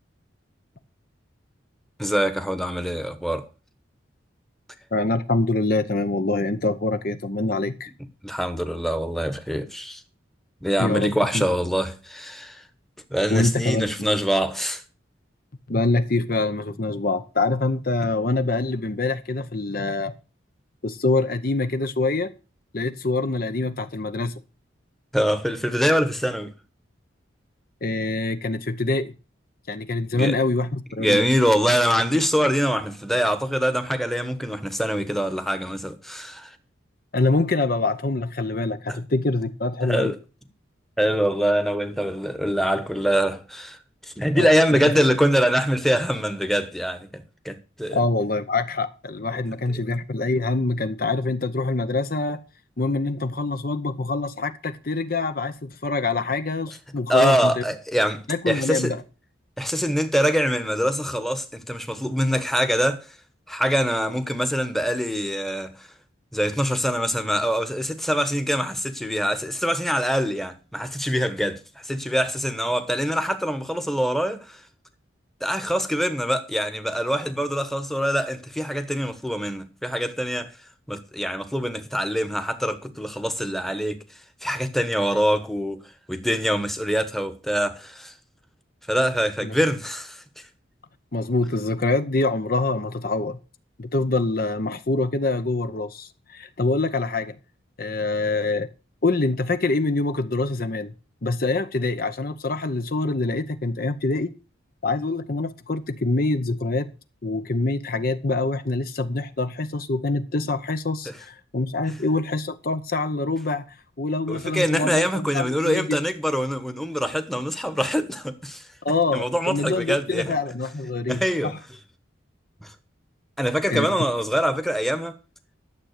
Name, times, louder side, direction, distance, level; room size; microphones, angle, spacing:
voice 1, 2.0-3.5 8.2-10.0 10.6-12.6 13.1-14.8 25.1-26.5 30.2-30.4 31.0-36.6 38.9-39.0 39.8-40.2 41.0-48.0 57.1-58.9 59.6-63.2 63.5-65.9 66.3-74.6 75.4-80.5 80.9-84.0 84.4-85.8 86.1-88.1 88.9-90.5 111.1-111.2 111.9-112.0 114.3-118.7 119.1-120.3 121.1-121.5 122.6-122.7 123.4-125.2, equal, ahead, 1.1 m, -24 dB
voice 2, 4.9-7.9 10.8-11.5 13.3-13.9 15.7-20.1 20.8-22.3 22.7-24.4 27.8-29.1 29.7-31.2 37.1-40.1 44.4-44.5 45.0-45.1 47.9-52.4 52.8-57.6 58.3-59.0 89.4-89.5 91.1-93.4 93.8-97.4 97.8-98.7 99.0-100.9 101.2-104.3 104.8-106.9 107.2-116.0 118.8-121.6 123.7-123.9, left 3 dB, 50° left, 0.8 m, -25 dB
12.0 x 7.4 x 6.6 m
head